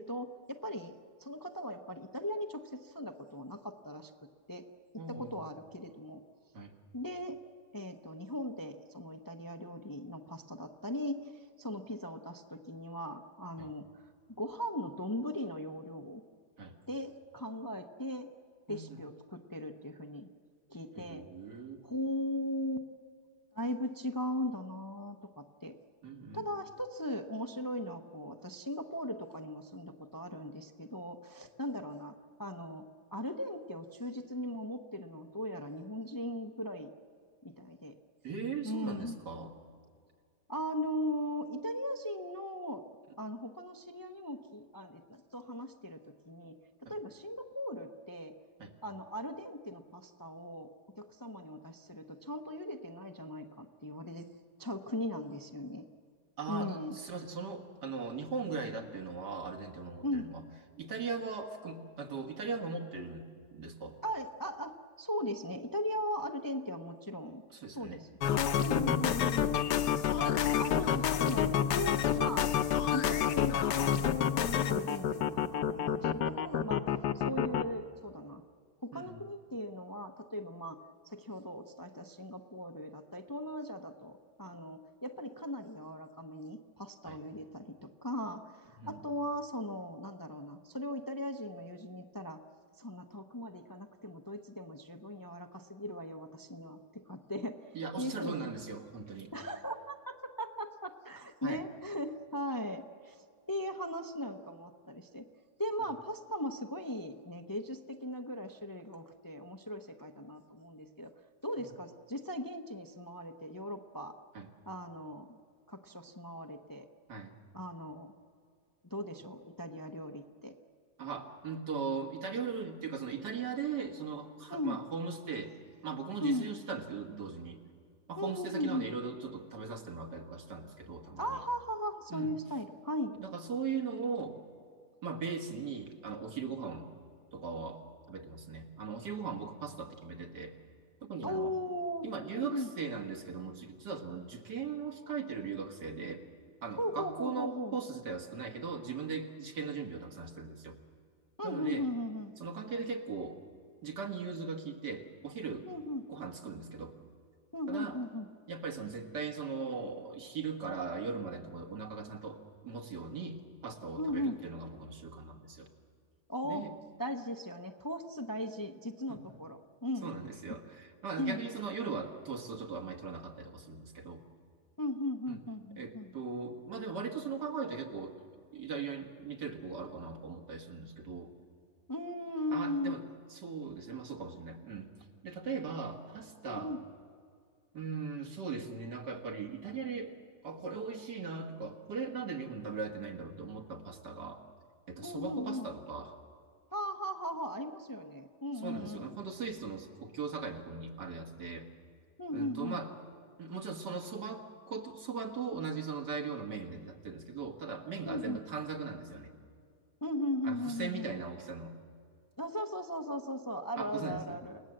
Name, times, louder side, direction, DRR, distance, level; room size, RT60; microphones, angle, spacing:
voice 1, 0.0-4.1 4.5-4.6 5.1-6.2 6.9-7.4 7.7-13.9 14.4-16.2 16.9-18.3 18.7-20.3 20.7-21.2 21.8-22.9 23.5-25.7 26.3-32.1 32.4-32.8 33.1-36.9 37.4-37.9 38.6-39.2 40.5-42.8 43.2-46.6 46.9-48.3 48.8-50.7 50.9-54.3 54.6-55.8 56.5-57.0 60.0-60.3 64.0-67.4 67.7-68.1 68.6-69.5 70.2-72.5 72.9-74.3 74.6-78.4 78.8-80.8 81.0-92.4 92.8-97.5 98.0-98.5 99.3-105.2 105.6-111.1 111.4-114.1 114.7-115.3 115.7-116.9 117.5-118.1 118.8-120.5 124.5-124.8 126.2-126.5 128.2-128.8 131.2-133.1 141.2-142.1 142.3-142.7 146.8-147.8 151.4-152.3 155.7-156.0 157.5-158.3 164.0-164.4 166.3-166.6 167.0-170.1 171.2-171.4 174.8-176.1 181.9-183.0 186.5-186.8 195.0-195.7 196.7-199.1 202.2-202.8 208.1-208.4 210.0-211.2 212.4-214.6, equal, 25° left, 6 dB, 0.4 m, -38 dB
voice 2, 5.0-5.3 6.5-6.7 13.6-13.7 16.6-16.8 18.7-19.0 21.0-21.8 26.0-26.4 38.2-39.5 48.6-48.7 56.4-60.4 60.8-63.3 63.5-64.0 67.5-68.0 68.7-69.2 78.9-79.2 87.0-87.2 88.8-89.0 97.7-99.3 101.4-101.6 111.6-111.7 114.3-114.5 117.1-117.4 121.0-125.5 125.8-127.6 128.1-131.4 132.1-132.3 133.2-134.3 135.0-136.9 137.3-140.6 141.0-141.5 142.0-146.2 146.6-150.8 151.4-151.8 152.4-153.4 153.8-155.7 156.1-157.0 157.7-158.0 158.5-165.7 166.4-166.7 169.1-169.4 170.0-174.2 175.3-175.4 175.8-178.2 178.5-181.3 182.5-183.0 183.3-184.9 185.2-186.8 187.7-190.1 190.4-194.4 194.9-196.2 198.6-201.7 202.3-202.9 203.4-209.3 210.4-211.7 213.8-214.4, right 5 dB, 90° right, 3 dB, 2.5 m, -39 dB
sound 1, 68.2-77.6, left 9 dB, 90° left, 1.4 m, -29 dB
28.5 x 19.0 x 7.7 m, 2.2 s
omnidirectional pair, 1.7 m